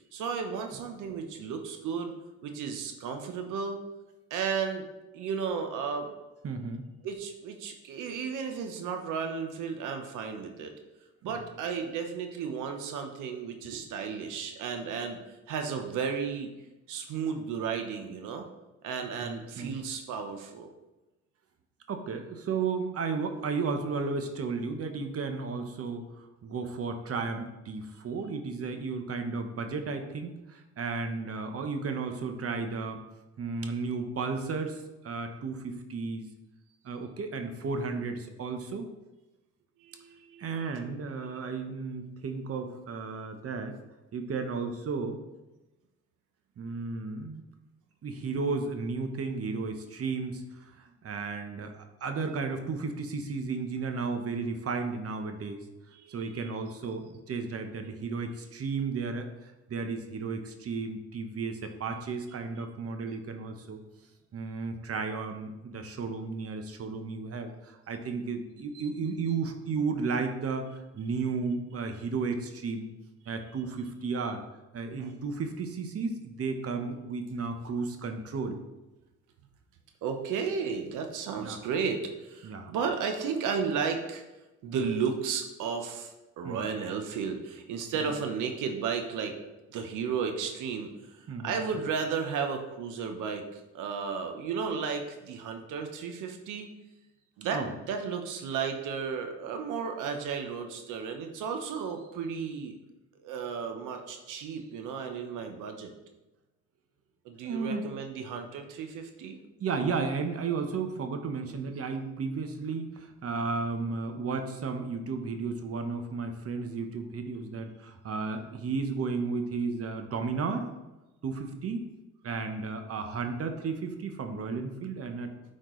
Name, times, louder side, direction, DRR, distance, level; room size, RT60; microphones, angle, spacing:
voice 1, 0.1-2.1 2.4-3.8 4.3-4.9 5.1-6.1 7.0-10.7 11.2-15.2 15.5-16.5 16.9-18.5 18.8-20.7 39.9-40.5 55.9-56.5 75.0-75.1 80.0-84.2 84.6-89.3 89.7-91.2 91.4-96.7 97.4-97.6 97.9-102.7 103.2-105.9 107.2-109.4, right 6 dB, 90° right, 5 dB, 0.9 m, -33 dB
voice 2, 6.4-6.8 11.3-11.4 19.2-19.8 21.9-33.0 33.4-36.3 36.8-38.9 40.4-43.8 44.1-45.2 46.6-47.4 48.0-55.6 56.1-63.8 64.3-72.9 73.3-74.4 74.7-78.6 81.3-81.6 82.4-82.7 84.7-84.9 86.4-86.6 87.9-88.1 91.3-91.8 97.4-97.7 107.4-107.9 109.6-120.7 121.2-121.8 122.2-125.3, right 4 dB, 50° right, 6 dB, 0.9 m, -34 dB
9.0 x 4.3 x 3.1 m, 1.1 s
cardioid pair, 90°, 30 cm